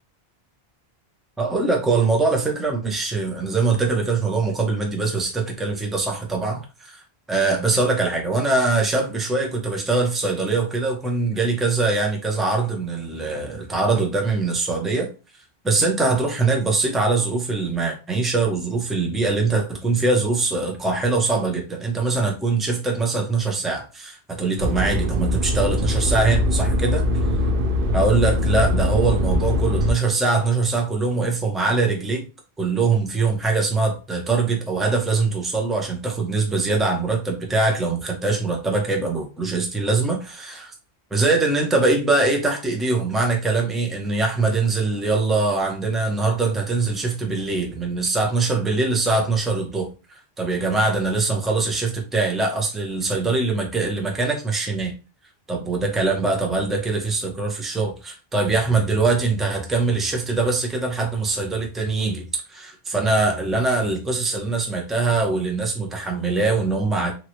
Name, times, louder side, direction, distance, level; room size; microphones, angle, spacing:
voice 1, 1.4-7.0 7.3-15.1 15.6-27.1 27.9-32.3 32.6-40.7 41.1-54.9 55.5-67.1, right 3 dB, ahead, 0.5 m, -22 dB
sound 1, 24.6-29.9, left 1 dB, 65° right, 0.7 m, -21 dB
3.0 x 2.6 x 3.0 m
omnidirectional pair, 1.0 m